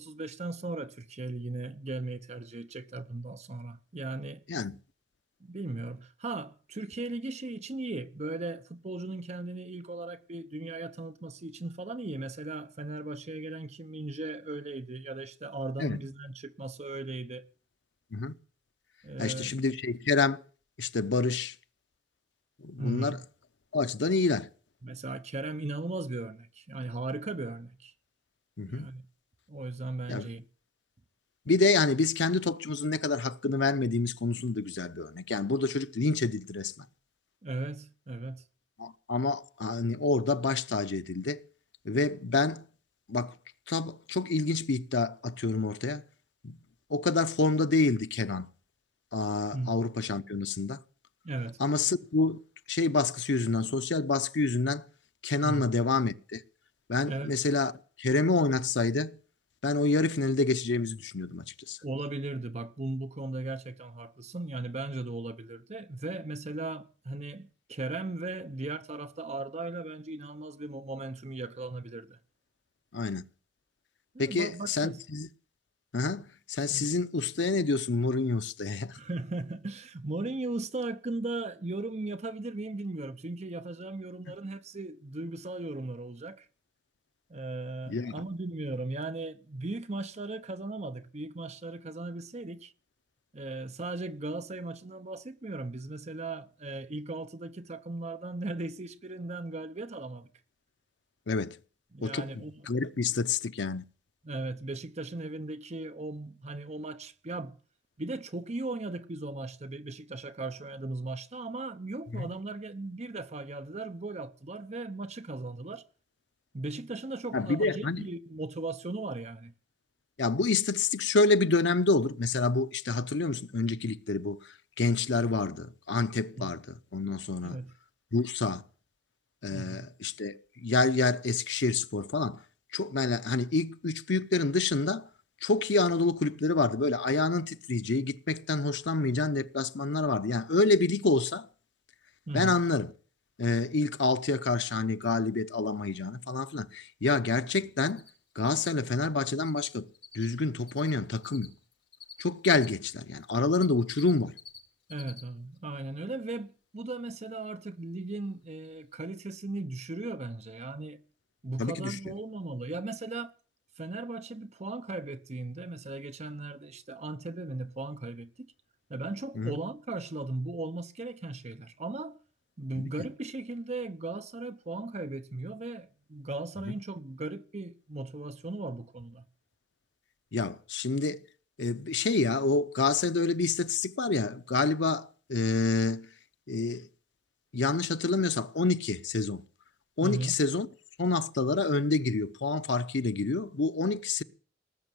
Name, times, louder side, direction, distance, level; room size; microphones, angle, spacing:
voice 1, 0.0-4.4 5.4-17.5 19.0-19.6 22.8-23.2 24.8-27.9 28.6-29.0 29.5-30.4 37.4-38.4 49.5-49.8 51.2-51.6 55.4-55.6 57.1-57.3 61.8-72.2 74.1-75.0 76.7-76.9 79.0-86.5 87.3-92.7 93.3-100.3 101.9-102.7 104.2-107.6 108.0-115.8 116.5-119.5 126.3-126.5 127.4-127.7 129.5-129.9 142.3-142.6 154.9-161.0 161.4-163.3 163.8-168.5 168.9-172.2 172.6-179.2 190.0-190.3, right 2 dB, 40° right, 0.8 m, -37 dB
voice 2, 19.2-20.4 20.8-21.5 22.6-23.2 23.7-24.5 28.6-28.9 30.1-30.3 31.5-36.8 38.8-41.4 41.8-42.6 43.1-43.3 43.7-46.0 46.4-46.6 46.9-48.5 49.1-50.8 51.6-52.4 52.7-54.8 55.2-56.4 56.9-57.7 58.0-59.1 59.6-61.8 72.9-73.3 74.2-75.3 75.9-79.0 84.3-84.4 87.9-88.1 101.3-101.5 102.0-103.8 112.1-112.3 117.3-118.0 120.2-124.4 124.8-127.6 128.1-128.6 129.4-132.4 132.7-135.1 135.4-141.5 142.3-142.9 143.4-148.0 148.4-149.9 150.1-151.5 152.2-154.3 161.6-162.0 169.4-169.5 172.8-172.9 180.3-181.2 181.6-186.1 186.5-186.9 187.5-189.4 190.0-190.7 191.0-194.2, left 3 dB, 80° left, 0.8 m, -28 dB
Cricket, 147.9-148.1 148.4-149.7 149.9-152.7 153.2-154.6 154.8-155.2 155.6-155.7 158.2-158.3 158.6-158.7 158.9-159.0, left 6 dB, 35° left, 5.8 m, -47 dB
19.0 x 7.1 x 9.1 m
head